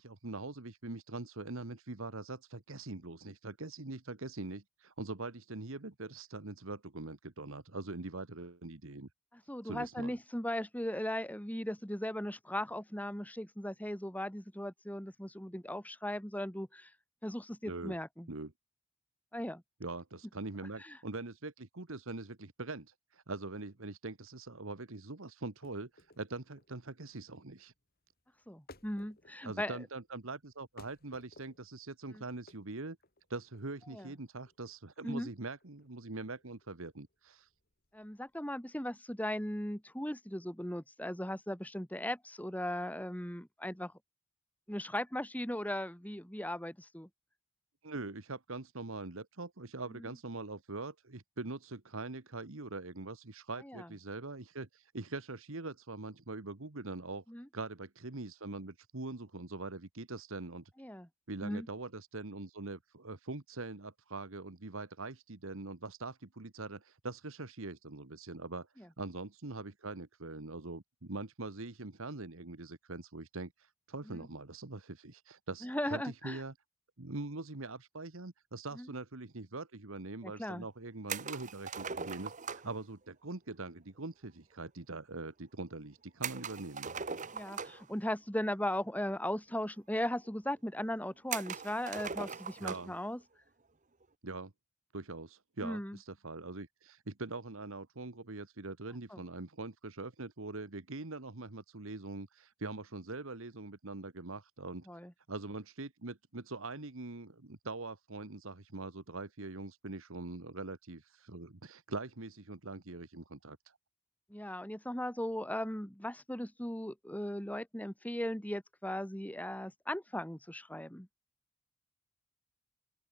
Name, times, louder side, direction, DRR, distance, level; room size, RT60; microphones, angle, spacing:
voice 1, 0.0-9.1 9.6-10.2 17.6-18.0 18.3-18.5 19.8-27.7 29.4-33.0 33.3-37.5 47.8-57.2 57.5-60.7 61.3-76.5 77.0-87.0 92.6-93.0 94.2-94.5 94.9-104.9 105.3-113.8, right 2 dB, 65° right, 1.5 m, -43 dB
voice 2, 9.3-16.9 17.2-18.3 19.3-19.6 20.8-21.0 28.5-29.8 32.1-32.2 33.9-34.1 35.0-35.3 37.9-43.9 44.7-47.1 49.9-50.1 53.6-53.9 57.3-57.5 60.8-61.1 61.4-61.7 74.1-74.3 75.6-76.4 78.8-78.9 80.2-80.7 87.3-93.2 95.6-96.0 99.1-99.2 104.9-105.1 114.3-121.1, left 1 dB, 5° left, 2.5 m, -38 dB
sound 1, 25.5-38.4, left 2 dB, 40° left, 5.7 m, -61 dB
sound 2, 81.1-82.8 86.2-87.9 89.0-89.1 89.4-89.5 90.2-90.3 91.3-92.9, right 6 dB, 35° right, 1.1 m, -40 dB
open air
head